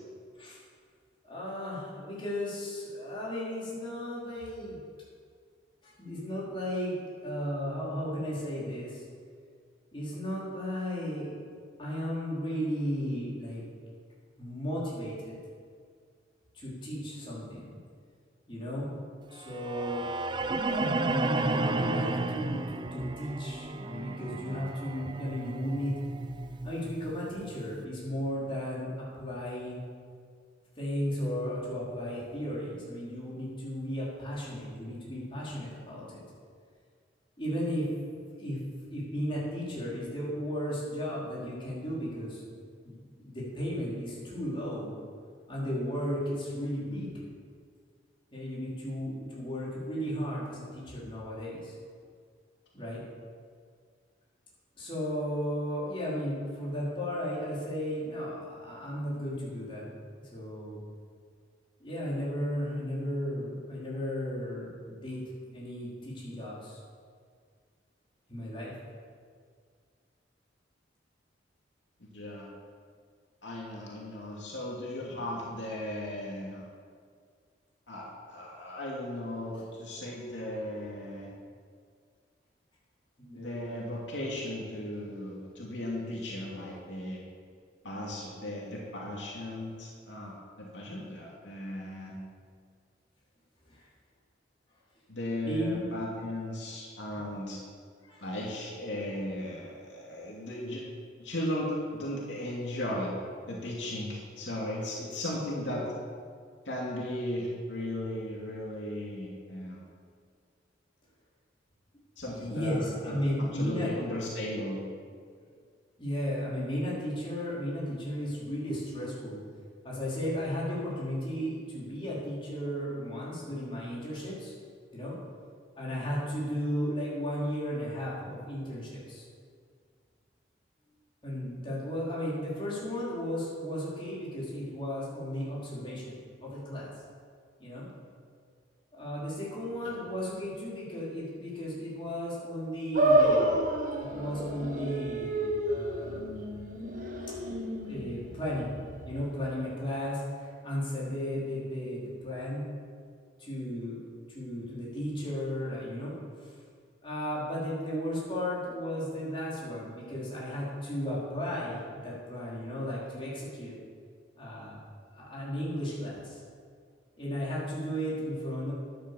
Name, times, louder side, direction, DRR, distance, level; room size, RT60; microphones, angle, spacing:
voice 1, 1.2-4.8 5.8-9.0 9.9-11.3 11.8-13.6 14.4-15.4 16.5-17.7 18.5-19.0 19.3-20.0 20.7-22.6 22.9-26.0 26.6-29.8 30.8-36.2 37.4-37.9 38.4-38.6 38.9-44.9 45.5-47.1 48.3-51.7 52.7-53.0 54.8-60.0 60.3-60.8 61.8-65.2 65.5-66.8 68.3-68.7 83.2-83.7 93.7-93.9 95.4-95.8 98.0-98.2 112.2-113.9 116.0-119.4 119.8-124.5 124.9-125.1 125.8-129.2 131.2-136.9 137.6-137.9 138.9-143.5 144.0-146.8 147.8-148.7 149.0-152.7 153.4-154.0 154.3-156.1 156.4-156.5 157.0-163.8 164.4-164.8 165.1-166.4 167.2-168.7, equal, 30° left, -6 dB, 4.5 m, -35 dB
sound 1, 19.5-27.6, right 2 dB, 25° right, 0.5 m, -33 dB
voice 2, 72.0-72.5 73.4-76.6 77.9-81.3 83.3-87.2 87.8-92.2 95.1-97.6 98.2-100.8 101.2-103.1 103.5-105.9 106.6-109.8 112.2-114.8 139.8-139.9, left 1 dB, 75° left, -3 dB, 2.6 m, -36 dB
sound 2, 142.9-149.4, right 1 dB, 45° right, 1.8 m, -29 dB
12.0 x 10.5 x 7.1 m, 2.1 s
head